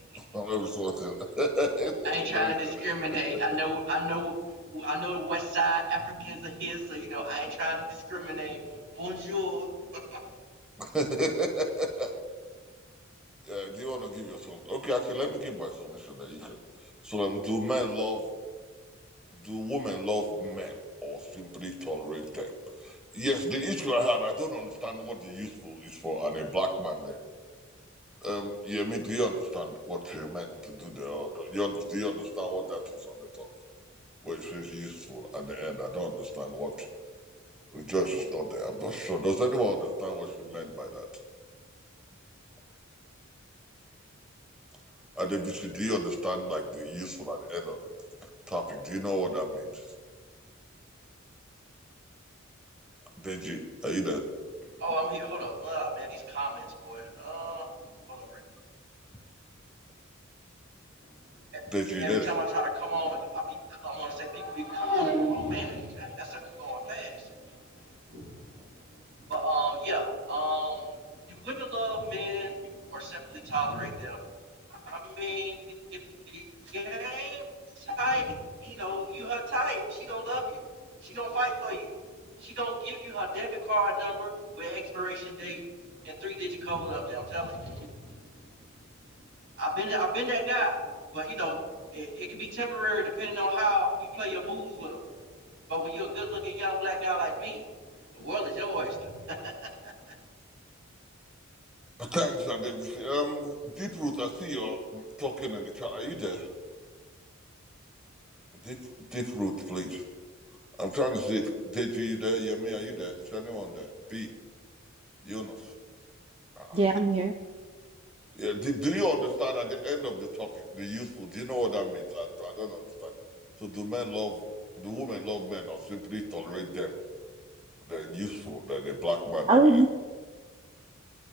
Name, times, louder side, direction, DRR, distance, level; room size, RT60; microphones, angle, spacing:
voice 1, 0.2-2.7 10.8-12.1 13.5-16.6 17.0-18.2 19.3-20.7 21.0-22.5 22.8-27.2 28.2-33.5 34.2-36.9 37.7-41.1 45.2-47.9 48.5-49.8 53.2-54.2 61.7-62.3 68.6-68.7 102.0-106.5 108.6-110.0 110.8-114.3 115.2-115.7 116.6-116.8 118.3-123.1 123.6-124.4 124.8-126.9 127.9-129.9, equal, 5° right, 1 dB, 1.4 m, -32 dB
voice 2, 2.0-4.3 4.7-8.6 8.9-10.2 54.8-57.7 58.1-58.4 61.5-61.7 62.0-72.5 72.9-74.2 74.9-75.6 76.3-77.4 77.8-80.6 81.0-81.9 82.4-85.7 86.0-88.5 89.6-90.8 91.1-91.6 91.9-95.0 95.7-97.6 98.1-100.2, right 1 dB, 65° right, -3 dB, 4.1 m, -32 dB
voice 3, 116.7-117.3 129.5-129.9, right 2 dB, 30° right, 4 dB, 0.5 m, -21 dB
20.0 x 12.0 x 2.4 m, 1.6 s
head